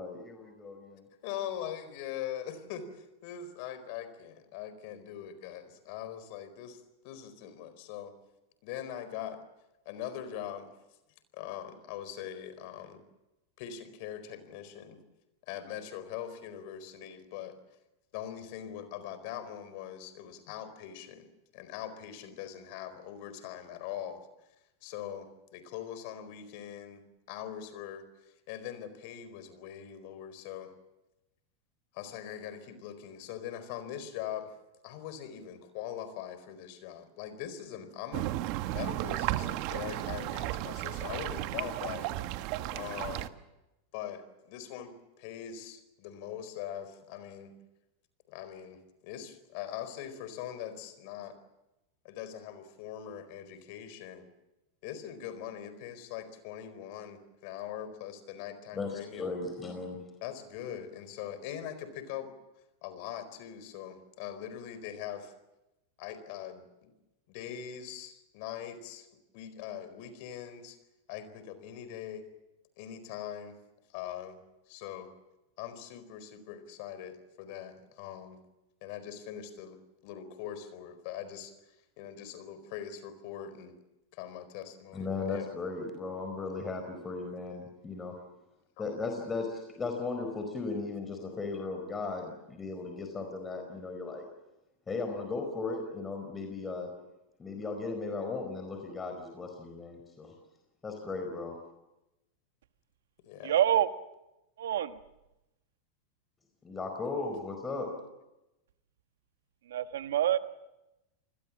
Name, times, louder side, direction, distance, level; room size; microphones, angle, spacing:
voice 1, 0.0-1.1 58.8-60.0 84.9-88.1 88.8-94.2 94.9-96.9 97.4-100.3 100.8-101.5 106.6-107.9, left 3 dB, 20° left, 4.7 m, -36 dB
voice 2, 1.2-8.1 8.6-9.4 9.8-10.7 11.3-13.0 13.6-15.0 15.5-17.5 18.1-21.3 21.5-24.3 24.8-30.7 31.9-34.5 34.8-38.4 38.7-42.1 42.7-43.3 43.9-47.5 48.3-51.4 52.0-54.3 54.8-59.3 60.2-62.3 62.8-65.3 66.0-66.9 67.3-69.1 69.3-70.8 71.1-72.2 72.8-73.6 73.9-74.4 74.7-75.1 75.6-78.4 78.8-79.8 80.0-81.5 82.0-83.8 84.1-85.5 88.8-88.9 103.2-103.6, left 10 dB, 60° left, 4.4 m, -42 dB
sound 1, 38.1-43.3, right 16 dB, 55° right, 1.4 m, -34 dB
voice 3, 103.4-103.9 104.6-105.0 109.7-110.4, right 11 dB, 80° right, 1.2 m, -26 dB
29.0 x 21.0 x 7.4 m
hypercardioid pair, 105°, 0 cm